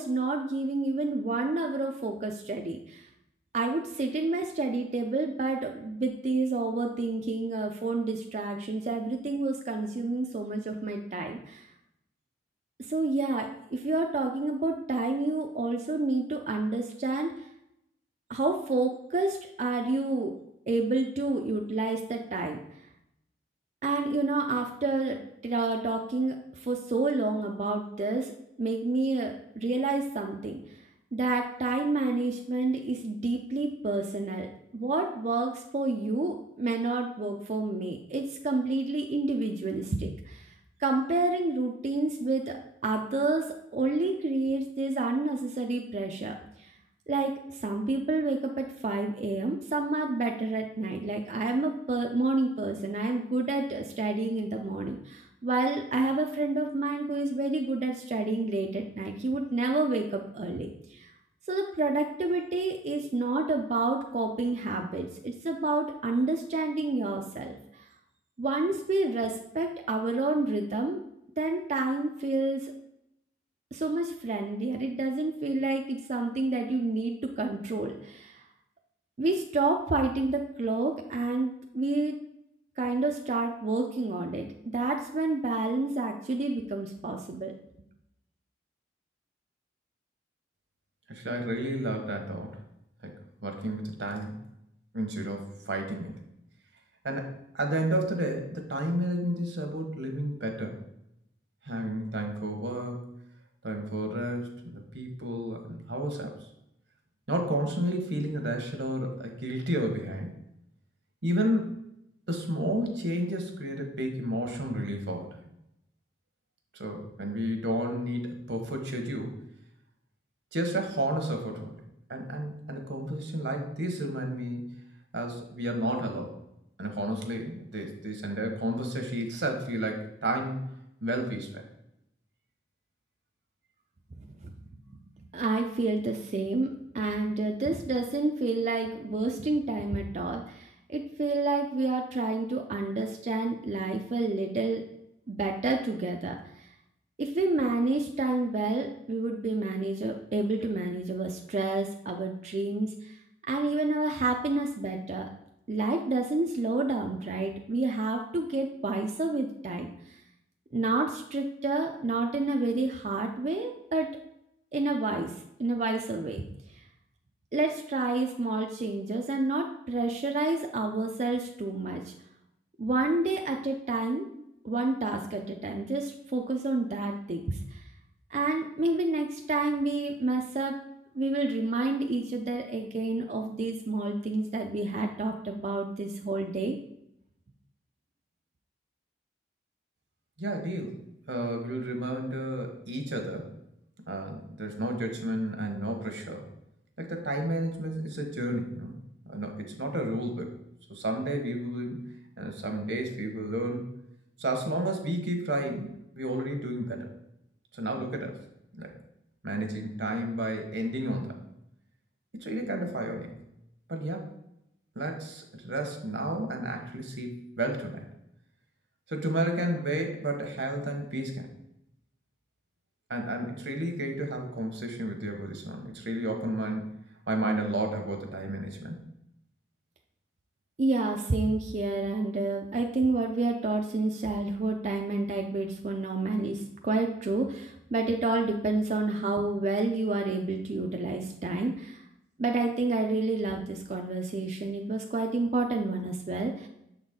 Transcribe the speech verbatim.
not giving even one hour of focused study. I would sit in my study table, but with these overthinking, uh, phone distractions, everything was consuming so much of my time. So, yeah, if you are talking about time, you also need to understand how focused are you able to utilize the time. And you know, after uh, talking for so long about this, make me uh, realize something, that time management is deeply personal. What works for you may not work for me. It's completely individualistic. Comparing routines with others only creates this unnecessary pressure. Like some people wake up at five a m, some are better at night. Like I am a per- morning person, I am good at studying in the morning. While I have a friend of mine who is very good at studying late at night, he would never wake up early. So, the productivity is not about copying habits, it's about understanding yourself. Once we respect our own rhythm, then time feels so much friendlier. It doesn't feel like it's something that you need to control. We stop fighting the clock and we kind of start working on it. That's when balance actually becomes possible. Actually, I really love that thought, like working with the time instead of fighting it. And at the end of the day, the time management is about living better, having time for work, time for rest, the people, and ourselves. Not constantly feeling rushed or uh, guilty or behind. Even the small changes create a big emotional relief over time. So when we don't need a perfect schedule, just a honest effort only. And, and, and a conversation like this remind me as we are not alone. And honestly, this, this entire conversation itself feel like time well we spent. I feel the same, and uh, this doesn't feel like wasting time at all. It feels like we are trying to understand life a little better together. If we manage time well, we would be manage, able to manage our stress, our dreams, and even our happiness better. Life doesn't slow down, right? We have to get wiser with time. Not stricter, not in a very hard way, but in a wise, in a wiser way. Let's try small changes and not pressurize ourselves too much. One day at a time, one task at a time. Just focus on that things. And maybe next time we mess up, we will remind each other again of these small things that we had talked about this whole day. Yeah, deal. Uh, we'll remind uh, each other. Uh, there's no judgment and no pressure. Like the time management is a journey, you know. Uh, no, it's not a rule book. So someday we will win, and some days we will learn. So as long as we keep trying, we're already doing better. So now look at us, like managing time by ending on time. It's really kind of ironic. But yeah, let's rest now and actually sleep well tonight. So tomorrow can wait, but health and peace can. And, and it's really great to have a conversation with you about this one. It's really opened my, my mind a lot about the time management. Yeah, same here. And uh, I think what we are taught since childhood, time and tide waits for no man, is quite true. But it all depends on how well you are able to utilize time. But I think I really love this conversation. It was quite important one as well.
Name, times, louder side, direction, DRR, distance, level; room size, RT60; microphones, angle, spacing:
voice 1, 0.0-3.1 3.5-11.7 12.9-17.3 18.3-20.3 20.7-22.6 23.8-28.3 28.6-30.8 31.1-40.5 40.8-46.7 47.1-61.1 61.5-67.9 68.4-71.0 71.4-72.7 73.7-78.4 79.2-82.1 82.8-84.5 84.7-87.5 134.2-134.5 135.3-144.8 145.3-146.7 147.2-153.2 153.5-155.3 155.7-160.2 160.7-164.1 164.7-166.5 167.5-172.1 172.8-174.3 174.6-177.8 178.3-180.8 181.1-186.8 230.8-242.0 242.4-246.7, right 2 dB, 40° right, 3 dB, 0.4 m, -29 dB
voice 2, 91.1-92.6 93.0-93.1 93.4-94.4 94.9-96.2 97.0-100.8 101.6-103.1 103.6-106.3 107.3-110.3 111.2-111.8 112.3-115.3 116.7-119.4 120.5-121.8 122.1-124.7 125.1-126.3 126.8-130.6 131.0-131.6 190.4-191.0 191.3-193.5 194.1-196.5 197.0-198.9 199.3-200.5 200.9-202.1 202.4-203.9 204.4-205.9 206.2-207.1 207.7-208.4 208.8-208.9 209.4-211.4 212.3-213.3 213.9-214.3 215.0-218.0 219.1-221.5 223.1-226.9 227.3-229.0, right 1 dB, 80° right, 4 dB, 1.0 m, -32 dB
6.7 x 4.0 x 3.6 m, 0.79 s
head